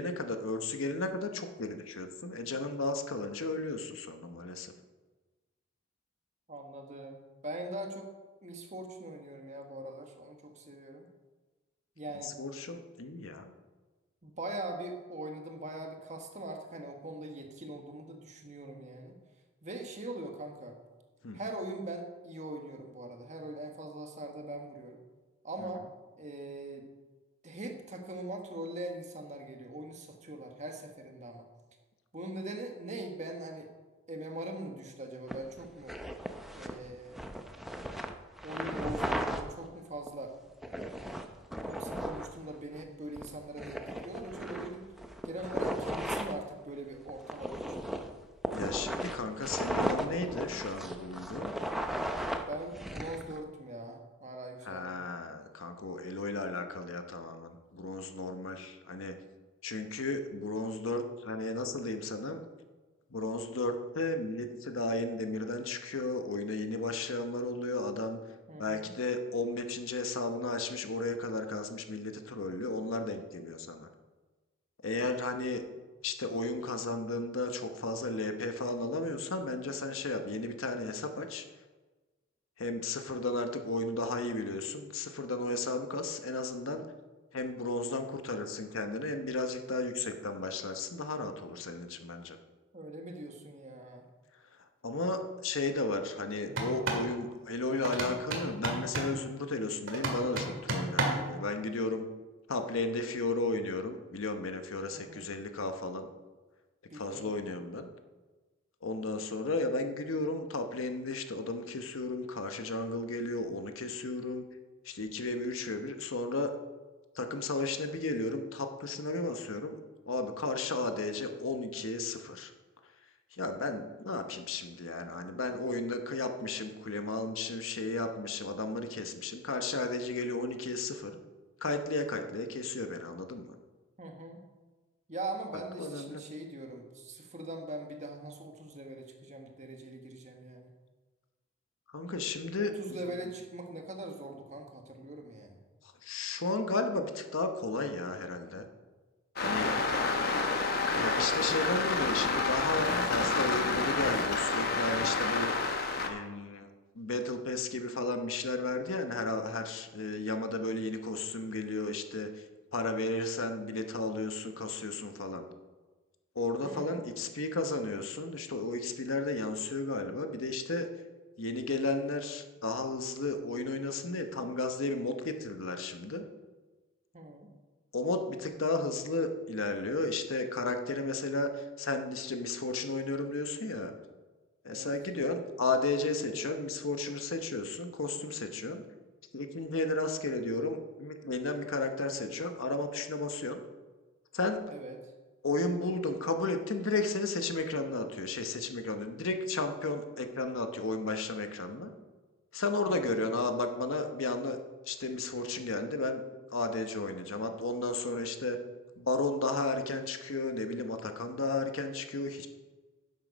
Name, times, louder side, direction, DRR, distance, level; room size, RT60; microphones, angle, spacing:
voice 1, 0.0-4.7 12.2-13.5 21.2-21.4 48.5-51.5 54.7-59.2 59.6-62.4 63.1-68.2 68.6-73.9 74.8-75.6 76.0-81.4 82.6-86.8 87.3-92.4 94.8-102.0 102.5-106.1 106.9-107.9 108.8-114.4 114.8-116.5 117.1-122.5 123.3-131.2 131.6-133.5 135.8-136.2 141.9-142.7 146.0-148.7 149.4-149.7 151.0-155.7 156.0-156.7 156.9-162.3 162.7-165.5 166.3-170.9 171.4-176.2 177.9-183.9 184.6-188.8 189.3-193.6 194.3-194.6 195.4-201.9 202.5-204.6 204.9-206.2 206.5-208.6 209.0-212.5, left 3 dB, 80° left, 7 dB, 1.0 m, -34 dB
voice 2, 6.5-8.1 8.4-11.0 12.0-12.3 14.2-19.2 19.6-20.8 21.3-25.0 25.4-25.8 26.2-26.9 27.4-31.4 32.1-33.7 34.1-36.0 36.5-37.2 38.4-40.3 41.7-44.9 45.2-47.9 52.5-55.0 68.5-68.9 75.0-75.7 92.7-94.1 104.9-105.3 106.9-107.5 134.0-134.4 135.1-140.7 142.5-145.6 149.6-150.0 166.6-167.0 177.1-177.5 184.7-184.9 194.7-195.0 202.9-203.3, right 1 dB, 35° right, 4 dB, 1.3 m, -42 dB
sound 1, 35.3-39.4 40.1-40.2 40.6-42.3 42.8-42.9 43.2-43.3 43.6-46.3 47.1-53.4, equal, ahead, 0.6 m, -36 dB
sound 2, 96.5-97.1 97.8-99.2 99.9-101.3, right 2 dB, 75° right, 2.0 m, -33 dB
sound 3, 149.4-156.1, left 3 dB, 45° left, 1.1 m, -29 dB
11.0 x 7.7 x 5.2 m, 1.2 s
head